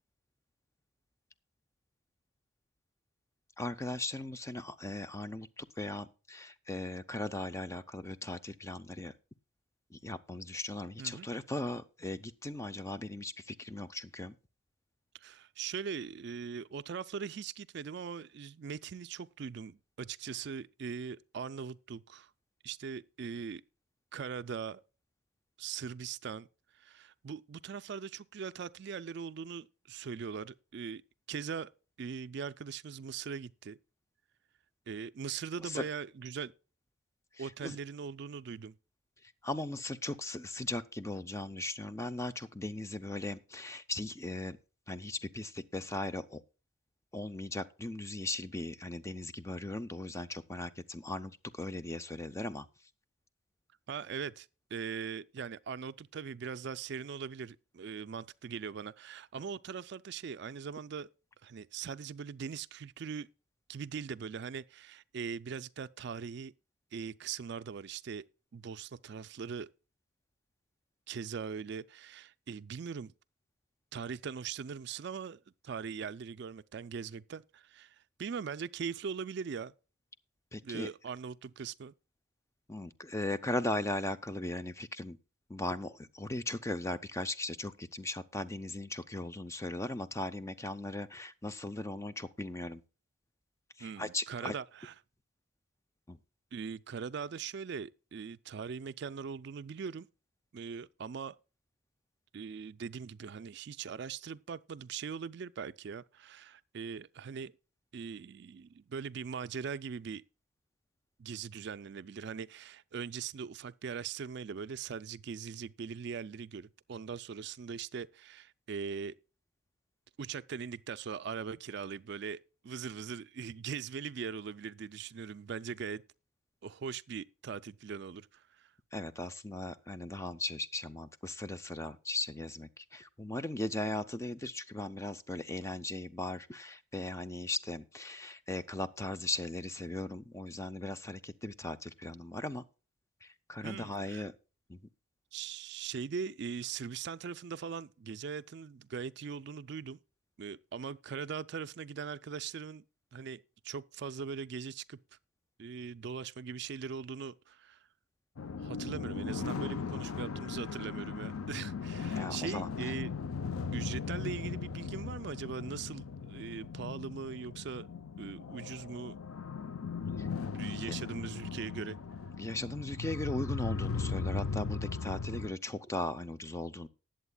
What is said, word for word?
Arkadaşlarım bu sene A eee, Arnavutluk veya, eee, Karadağ'la alakalı böyle tatil planları ya yapmamızı düşünüyorlar ama Hı hiç o hı. tarafa, eee, gittin mi acaba? Benim hiçbir fikrim yok çünkü. Şöyle, e, o taraflara hiç gitmedim ama metini çok duydum. Açıkçası e, Arnavutluk, işte e, Karadağ, Sırbistan. Bu, bu taraflarda çok güzel tatil yerleri olduğunu söylüyorlar. E, keza e, bir arkadaşımız Mısır'a gitti. E, Mısır'da da Mısır baya güzel Mıs otellerin olduğunu duydum. ama Mısır çok sı sıcak gibi olacağını düşünüyorum. Ben daha çok denizi böyle, işte, eee, hani, hiçbir pislik vesaire o olmayacak dümdüz yeşil bir, hani, deniz gibi arıyorum da o yüzden çok merak ettim. Arnavutluk öyle diye söylediler ama. Ha evet. Ee, yani Arnavutluk tabii biraz daha serin olabilir. Ee, mantıklı geliyor bana. Ama o taraflarda şey aynı zamanda hani sadece böyle deniz kültürü gibi değil de böyle hani e, birazcık daha tarihi e, kısımlar da var. İşte Bosna tarafları keza öyle. E, bilmiyorum tarihten hoşlanır mısın ama tarihi yerleri görmekten, gezmekten. Bilmiyorum bence keyifli olabilir ya. E, Peki, Arnavutluk kısmı. ımm, eee, Karadağ'la alakalı bir, hani, fikrin var mı? Orayı çok övdüler. Birkaç kişi de çok gitmiş. Hatta denizinin çok iyi olduğunu söylüyorlar ama tarihi mekânları nasıldır onu çok bilmiyorum. Hmm, Aç a Karadağ. Hı. Ee, Karadağ'da şöyle e, tarihi mekanlar olduğunu biliyorum. Ee, ama e, dediğim gibi hani hiç araştırıp bakmadım. Bir şey olabilir belki ya. Ee, hani e, böyle bir macera gibi bir gezi düzenlenebilir. Hani öncesinde ufak bir araştırmayla böyle sadece gezilecek belirli yerleri görüp ondan sonrasında işte e, uçaktan indikten sonra araba kiralayıp böyle vızır vızır gezmeli bir yer olabilir diye düşünüyorum. Bence gayet hoş bir tatil planı olur. Evet, aslında, hani, daha şey şey mantıklı sıra sıra şişe gezmek. Umarım gece hayatı da iyidir çünkü ben biraz böyle eğlenceyi, bar ve, hani, işte, eee, club tarzı şeyleri seviyorum. O yüzden de biraz hareketli bir tatil planım var ama Hmm. Karadağ'ı. Hı hı. Şeyde e, Sırbistan tarafında falan gece hayatının gayet iyi olduğunu duydum. E, ama Karadağ tarafına giden arkadaşlarımın hani çok fazla böyle gece çıkıp e, dolaşma gibi şeyleri olduğunu hatırlamıyorum. En azından böyle bir konuşma yaptığımızı hatırlamıyorum ya. Ya, o Şey, zaman e, ücretlerle ilgili bir bilgin var mı acaba? Nasıl e, pahalı mı yoksa e, ucuz mu e, ya yaşadığımız ülkeye göre? yaşadığımız ülkeye göre uygun olduğunu söyler. Hatta buradaki tatile göre çok daha, hani, ucuz olduğunu.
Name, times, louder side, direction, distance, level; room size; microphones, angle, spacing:
voice 1, 3.6-9.1 10.0-14.3 35.6-35.8 37.6-37.7 39.4-44.6 44.9-46.4 47.1-52.7 80.5-80.9 82.7-85.2 85.5-92.8 93.8-94.5 96.1-96.2 128.9-142.6 143.2-144.3 144.7-144.8 162.1-162.9 170.2-170.3 172.4-176.9, left 2 dB, 15° left, 0.5 m, -38 dB
voice 2, 11.0-11.3 15.2-22.3 22.6-23.6 24.1-24.8 25.6-26.5 26.7-31.0 31.3-31.7 32.0-33.8 34.9-36.5 37.4-38.7 53.9-61.1 61.4-63.3 63.7-66.5 66.9-68.2 68.5-69.7 71.1-73.1 73.9-79.7 80.6-81.9 93.8-95.0 96.5-100.1 100.5-101.4 102.3-107.5 107.9-110.2 111.2-119.2 120.2-126.0 126.6-128.7 143.6-144.3 145.3-150.0 150.4-152.8 153.1-155.0 155.6-157.9 158.6-163.1 163.7-167.9 168.2-169.2 170.5-172.0, right 6 dB, 55° right, 0.4 m, -41 dB
sound 1, 158.4-175.5, left 5 dB, 85° left, 0.5 m, -38 dB
19.5 x 7.8 x 2.3 m
head